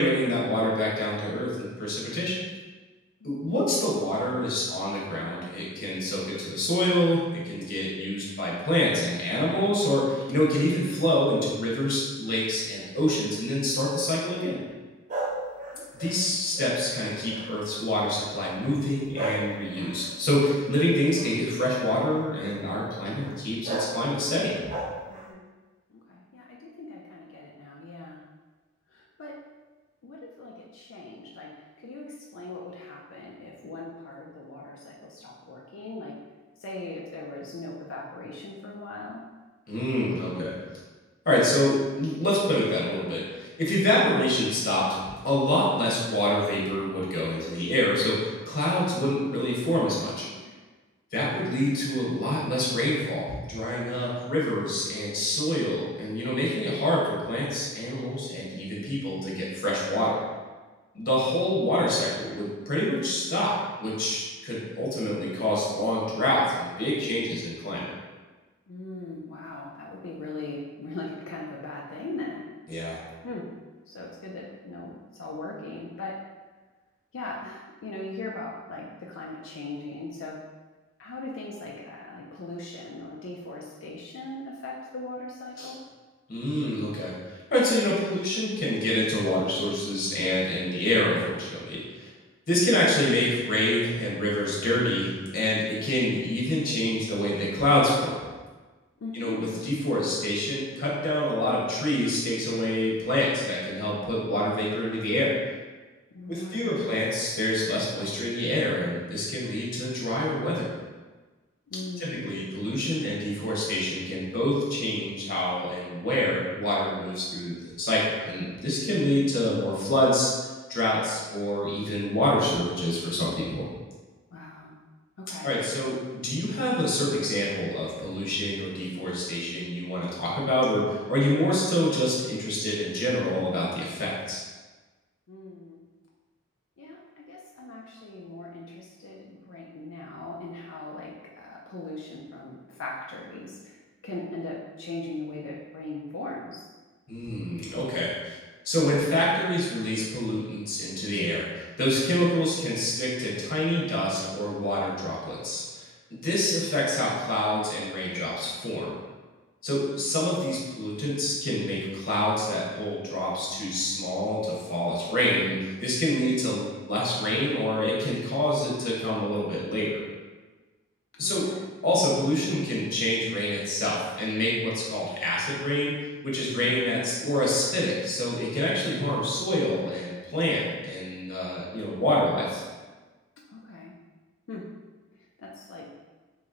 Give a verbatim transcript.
bringing that water back down to Earth in precipitation. Once the water is on the ground, it can soak into the soil, it can get used by plants and animals, or, you know, it can even flow into rivers, lakes, and oceans and then start the cycle again. These steps kind of keep Earth's water supply moving and reused. So living things can get fresh water, and our planet keeps its climate steady. Okay. Yeah, I do think I kind of get it now. Yeah. But what if like it changed? Like, could you explain what would happen if one part of the water cycle stopped working? Like, say if there was no evaporation for a while? Mm, okay. All right, so l- let's play with that a little bit. If evaporation stopped, a lot less water vapor would go into the air, so clouds wouldn't really form as much. That would lead to a lot less rainfall, drying up rivers and soil, and you know, making it hard for plants, animals, and even people to get fresh water. The whole water cycle would pretty much stop, which could ultimately cause long droughts and big changes in climate. Mm, wow, that would be really, really kind of a bad thing then. Yeah. Hmm. So it's good that you know it's all working. But yeah, you know, you hear about like the climate changing. So how do things like uh, like pollution or deforestation affect the water cycle? Mm, okay. All right, so you know, pollution can get into water sources and in the air, unfortunately. This can actually make rain and rivers dirty, and it can even change the way that clouds form. You know, Hmm. with deforestation, cut down a lot of trees takes away plants that can help put water vapor into the air. With fewer Right. plants, there's less moisture in the air, and this can lead to drier weather. Mm. Typically, pollution and deforestation can both change how and where water moves through the cycle, and this can lead to more floods, droughts, or even water shortages for some people. Wow. All Okay. right, so do you have a certain example of pollution or deforestation you want to talk about, or are you more so just interested in general about the effects? Mm. Yeah, I guess I'm actually more interested right now in how like uh, pollution from factories can end up changing the way that rain forms. Hmm, okay. So when factories release pollutants into the air, those chemicals can stick to tiny dust or water droplets. This affects how clouds and raindrops form. So some of these pollutants can make clouds that hold drops too small to fall as rain. This can lead to less rain, or it can cause it to come a little bit later. So Okay. also pollution can change rain itself and make what's called acid rain, which is rain that's more acidic. So it can actually harm soil and plant and uh, you know water life. Okay. Hmm. That's like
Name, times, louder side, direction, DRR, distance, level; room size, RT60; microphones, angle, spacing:
voice 1, 0.0-2.4 3.2-14.6 15.9-24.7 39.7-40.5 41.2-50.3 51.1-60.2 60.9-67.9 72.7-73.0 85.6-85.7 86.3-92.1 92.5-98.2 99.1-105.3 106.3-110.7 112.0-120.3 120.7-123.7 125.4-134.4 147.1-148.4 148.6-158.9 159.6-170.0 171.2-171.4 171.8-175.9 176.2-182.6, left 1 dB, 50° left, -5 dB, 1.1 m, -27 dB
voice 2, 3.2-4.0 15.7-15.9 16.1-16.2 25.1-25.5 25.9-28.2 28.9-29.4 30.0-36.1 36.6-39.2 50.3-50.5 53.8-54.1 61.3-61.6 64.6-65.0 68.7-72.5 73.2-73.5 73.9-76.2 77.1-80.4 81.0-85.8 99.0-99.6 106.1-106.8 111.7-112.3 124.3-124.8 125.2-125.5 135.3-135.8 136.8-146.7 159.7-160.3 171.1-171.6 176.4-176.9 183.5-184.0 184.5-184.6 185.2-185.9, left 2 dB, 90° left, -3 dB, 0.4 m, -39 dB
sound 1, 15.1-17.7 18.1-18.5 19.1-21.4 21.8-22.3 23.2-23.3 23.6-24.0 24.4-25.3, right 2 dB, 40° right, 0.5 m, -35 dB
3.1 x 3.0 x 3.7 m, 1.3 s
head